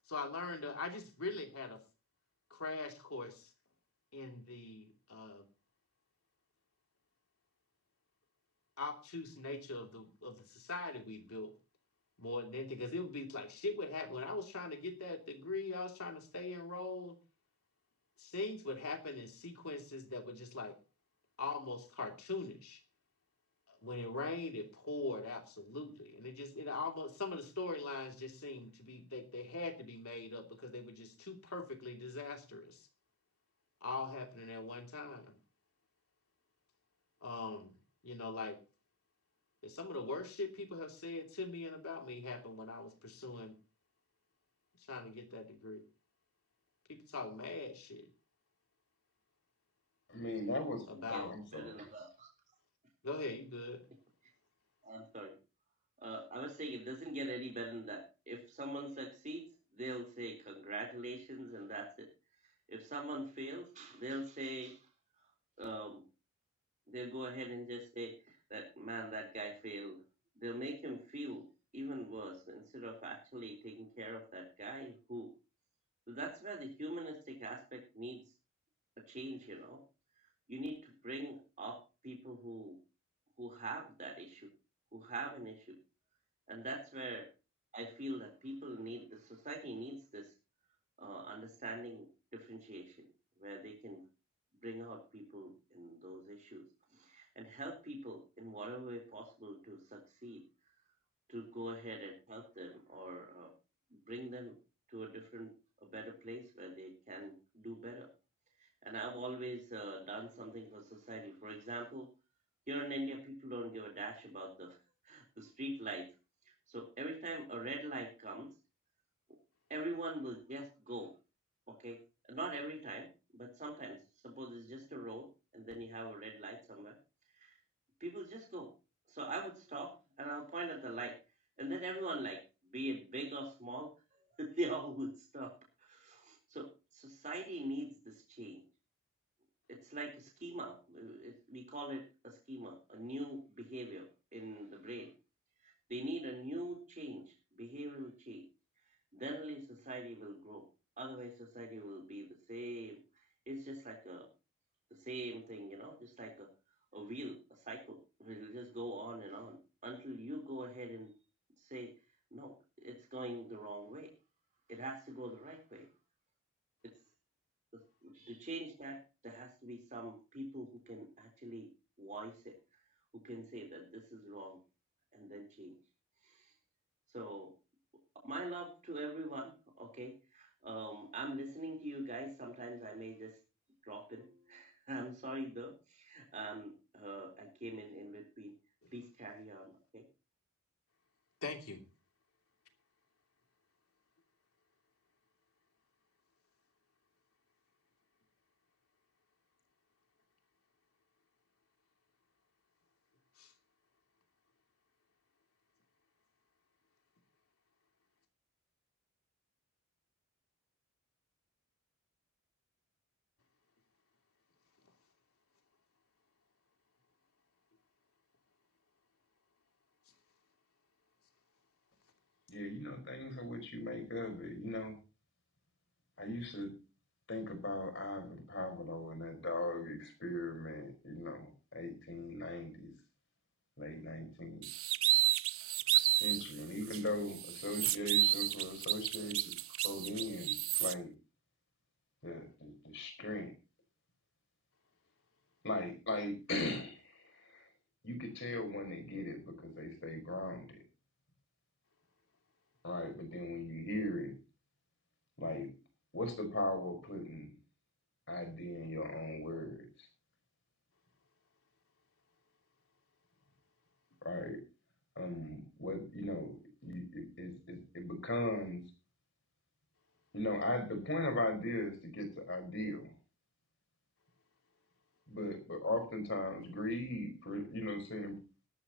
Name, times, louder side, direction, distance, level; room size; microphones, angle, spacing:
voice 1, 0.1-1.8 2.5-3.5 4.1-5.4 8.8-11.5 12.2-17.2 18.2-20.8 21.4-22.8 23.7-32.9 33.8-35.4 37.2-37.7 38.0-38.6 39.6-43.6 44.9-45.8 46.9-48.1 50.9-51.3 53.0-53.8 188.8-188.9 191.4-191.8 203.4-203.5, left 3 dB, 85° left, 2.9 m, -42 dB
voice 2, 50.1-50.8 51.1-51.8 222.5-225.0 226.2-226.7 227.3-232.9 233.8-234.6 236.2-239.5 239.8-240.5 240.8-241.1 242.2-243.5 245.6-247.7 248.0-250.7 252.8-254.3 255.4-255.7 256.1-257.5 258.3-259.9 264.2-264.6 265.2-266.5 266.8-268.8 270.3-273.1 275.3-278.4, left 1 dB, 55° left, 4.8 m, -39 dB
voice 3, 51.5-52.3 54.8-55.4 56.0-62.1 62.7-64.8 65.6-66.0 66.9-70.0 70.4-71.4 71.7-75.3 76.1-78.2 79.1-79.8 80.5-82.8 83.4-84.5 84.9-85.8 86.5-87.3 87.7-90.3 91.0-92.1 92.3-93.0 93.4-94.0 94.6-96.6 96.9-100.4 101.3-103.5 103.9-104.5 104.9-105.5 105.8-108.1 108.8-112.1 112.7-114.8 115.0-116.1 116.7-118.5 119.7-121.1 121.7-122.0 122.3-123.1 123.3-125.3 125.5-127.0 127.4-127.6 128.0-128.7 129.1-131.2 131.6-135.5 135.8-138.6 139.7-144.1 144.3-145.1 145.6-147.2 147.5-148.4 149.1-150.7 151.0-153.0 153.5-154.3 154.9-156.5 156.9-159.6 159.8-161.1 161.6-161.9 162.3-162.5 162.8-164.1 164.7-165.9 167.7-171.7 172.0-172.6 173.1-174.6 175.1-175.7 176.2-176.5 177.1-177.5 178.2-183.4 183.8-188.5 188.9-190.0, right 1 dB, 35° right, 3.8 m, -44 dB
sound 1, 234.6-236.4 236.9-237.0 237.4-240.9, right 15 dB, 70° right, 0.6 m, -31 dB
19.0 x 12.5 x 2.9 m
head